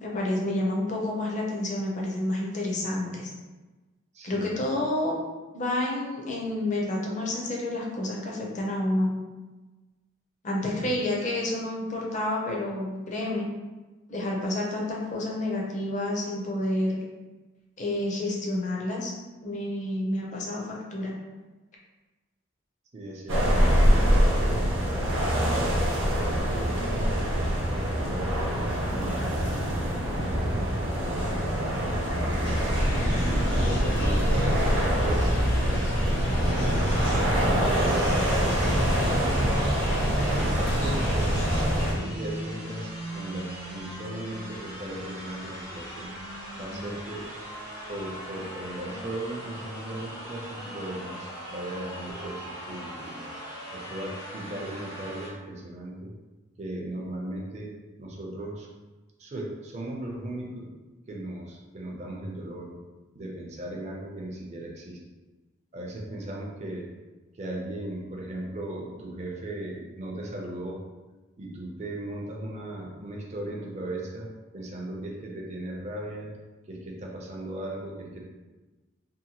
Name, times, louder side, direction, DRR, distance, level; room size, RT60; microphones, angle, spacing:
voice 1, 0.0-3.3 4.2-5.2 5.5-9.1 10.4-13.5 14.1-17.0 17.8-19.1 19.4-21.2, left 1 dB, 35° left, -2 dB, 0.5 m, -29 dB
voice 2, 4.1-4.5 10.8-10.9 22.9-25.2 25.5-25.7 26.2-28.5 28.9-29.3 29.6-33.0 33.6-34.6 35.0-36.5 37.4-39.8 40.4-41.4 41.7-46.1 46.6-47.3 47.9-53.2 53.7-56.1 56.6-57.7 58.0-58.7 59.2-60.7 61.1-62.7 63.1-65.0 65.7-66.9 67.3-70.8 71.4-74.3 74.5-76.3 76.7-78.2, right 1 dB, 35° right, -1 dB, 0.4 m, -37 dB
sound 1, 23.3-41.9, equal, 75° right, 0.7 m, -25 dB
sound 2, 32.4-41.9, equal, 60° left, 0.8 m, -28 dB
sound 3, 38.6-55.3, equal, 75° left, 1.2 m, -38 dB
2.7 x 2.1 x 2.8 m, 1.2 s
head